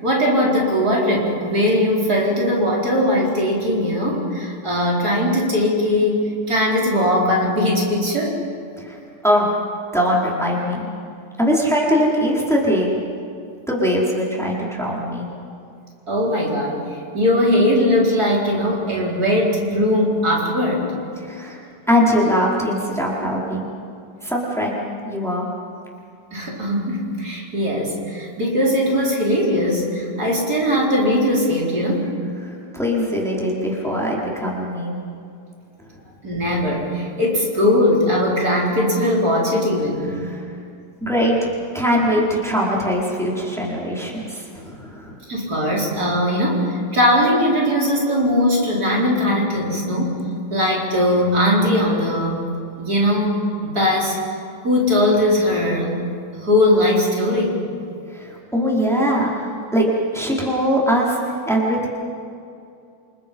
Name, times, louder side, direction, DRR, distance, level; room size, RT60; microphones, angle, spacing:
voice 1, 0.0-6.2 6.5-8.4 16.1-16.8 17.1-20.9 26.3-32.1 36.2-40.3 41.0-41.1 42.0-42.1 45.3-50.2 50.5-52.5 52.8-54.2 54.6-56.0 56.4-57.6, left 1 dB, 55° right, -3 dB, 5.0 m, -19 dB
voice 2, 9.2-9.6 9.9-10.9 11.4-13.0 13.7-15.3 21.2-21.6 21.9-23.7 24.2-25.4 32.4-35.0 40.3-40.4 41.0-45.1 58.1-59.8 60.1-61.2 61.4-61.9, equal, ahead, -4 dB, 4.7 m, -21 dB
28.5 x 28.5 x 5.6 m, 2.5 s
omnidirectional pair, 2.0 m